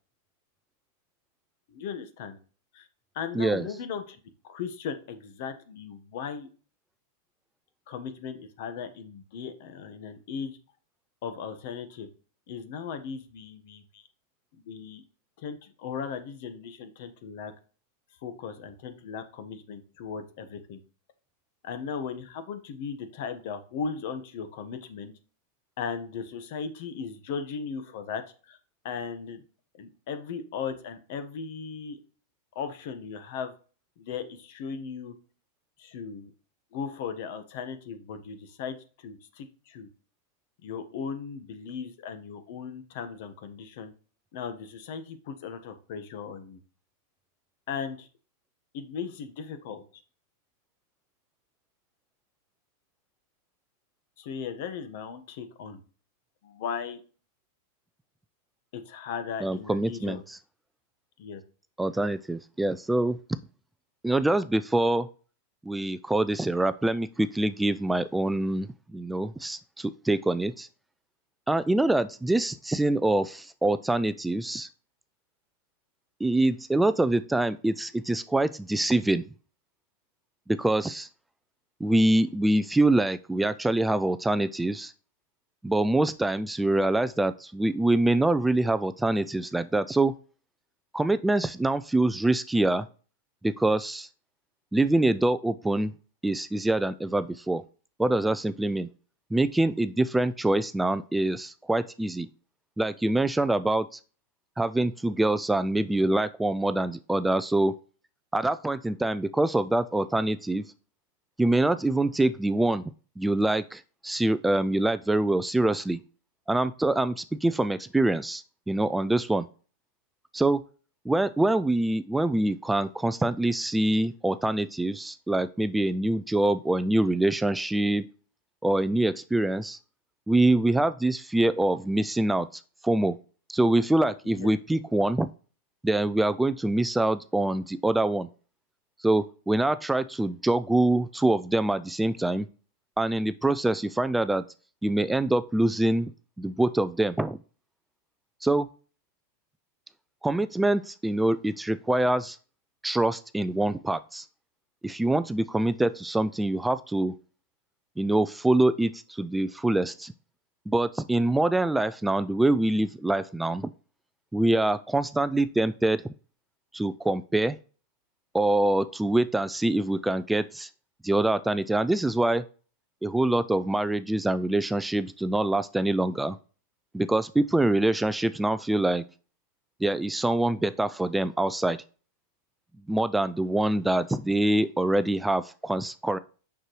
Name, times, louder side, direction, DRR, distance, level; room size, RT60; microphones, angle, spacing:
voice 1, 1.7-2.4 2.7-2.9 3.1-6.5 7.9-10.6 11.2-12.1 12.5-14.0 14.6-15.0 15.4-17.5 18.2-20.8 21.6-25.1 25.8-28.6 28.8-29.4 29.8-32.0 32.5-33.5 34.0-35.1 35.8-36.3 36.7-39.9 40.6-43.9 44.3-46.6 47.7-48.1 48.7-49.8 54.2-55.8 56.4-57.0 58.7-60.2 61.2-61.4 134.2-134.5, left 6 dB, 60° left, 9 dB, 1.2 m, -37 dB
voice 2, 3.3-3.7 59.4-60.4 61.8-63.2 64.0-65.1 65.7-70.7 71.5-74.7 76.2-79.2 80.5-81.1 81.8-84.9 85.6-90.1 90.9-92.9 93.4-94.1 94.7-95.9 96.2-97.6 98.0-98.9 99.3-102.3 102.8-104.0 104.6-107.7 108.3-110.6 111.4-112.8 113.2-116.0 116.5-119.5 120.3-120.6 121.1-128.0 128.6-129.8 130.3-133.2 133.5-135.3 135.8-138.3 139.0-142.5 143.0-144.4 144.8-146.1 146.4-147.4 148.4-148.7 150.2-152.4 152.8-154.3 154.8-157.1 158.0-160.1 160.7-163.7 164.3-166.0 166.7-167.6 168.3-170.7 171.0-172.4 173.0-176.4 176.9-179.0 179.8-181.8 182.9-186.2, right 2 dB, 5° right, 13 dB, 0.3 m, -25 dB
6.4 x 6.0 x 3.1 m, 0.37 s
hypercardioid pair, 125°, 0 cm